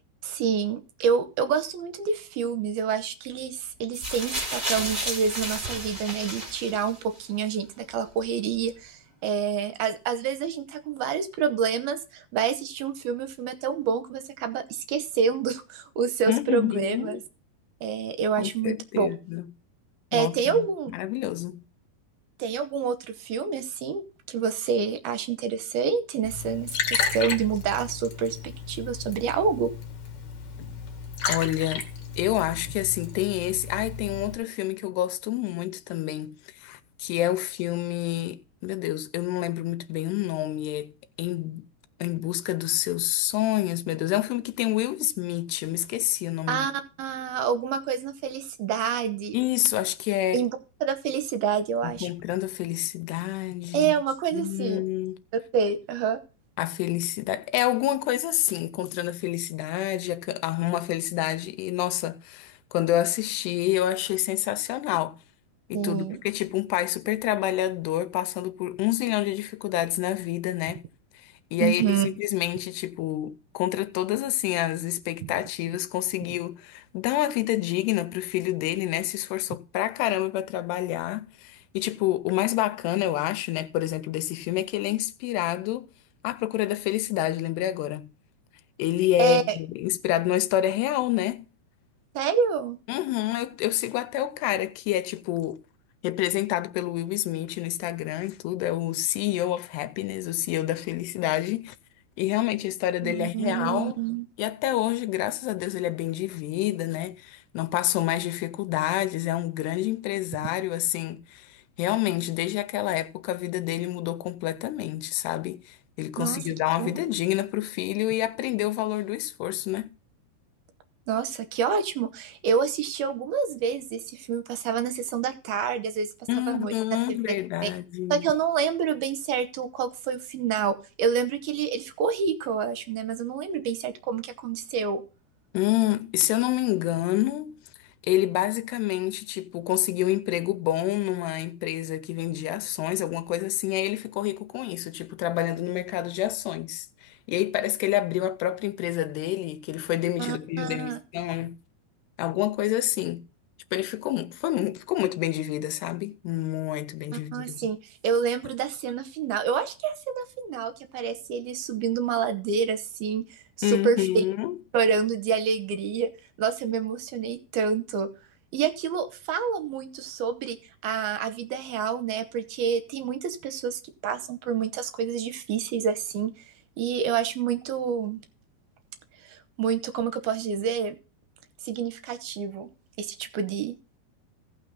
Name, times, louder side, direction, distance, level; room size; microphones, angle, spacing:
voice 1, 0.2-17.2 17.8-19.1 20.1-20.9 22.4-24.0 24.3-28.4 28.7-29.7 46.5-46.7 47.0-49.4 50.3-52.1 53.7-54.9 55.5-56.2 65.7-66.2 71.6-72.1 89.2-89.6 92.1-92.8 103.0-104.3 116.2-116.4 116.8-117.0 121.1-126.1 126.5-126.7 127.1-127.2 127.6-127.7 128.1-135.0 150.2-151.0 157.1-157.8 158.0-163.2 163.6-164.2 164.7-166.1 166.4-168.1 168.5-170.6 170.8-176.3 176.8-178.2 179.3-180.9 181.6-182.7 183.0-184.0, right 7 dB, 75° right, 2.8 m, -27 dB
sound 1, 3.9-7.2 8.1-8.2, right 1 dB, 10° right, 4.5 m, -32 dB
voice 2, 16.3-17.2 18.4-19.5 20.1-21.6 31.3-31.9 32.2-40.9 41.2-41.7 42.0-46.7 49.3-50.4 51.8-54.0 54.3-55.2 56.6-65.2 65.7-70.8 71.2-85.9 86.2-88.1 88.8-91.5 92.9-95.6 96.0-101.8 102.2-104.0 104.4-120.0 126.3-128.3 135.5-137.6 138.1-151.6 152.2-153.2 153.7-157.6 163.6-164.6, left 15 dB, 90° left, 2.9 m, -28 dB
Liquid, 26.2-34.3, left 6 dB, 50° left, 2.7 m, -33 dB
16.5 x 6.1 x 4.1 m
omnidirectional pair, 4.6 m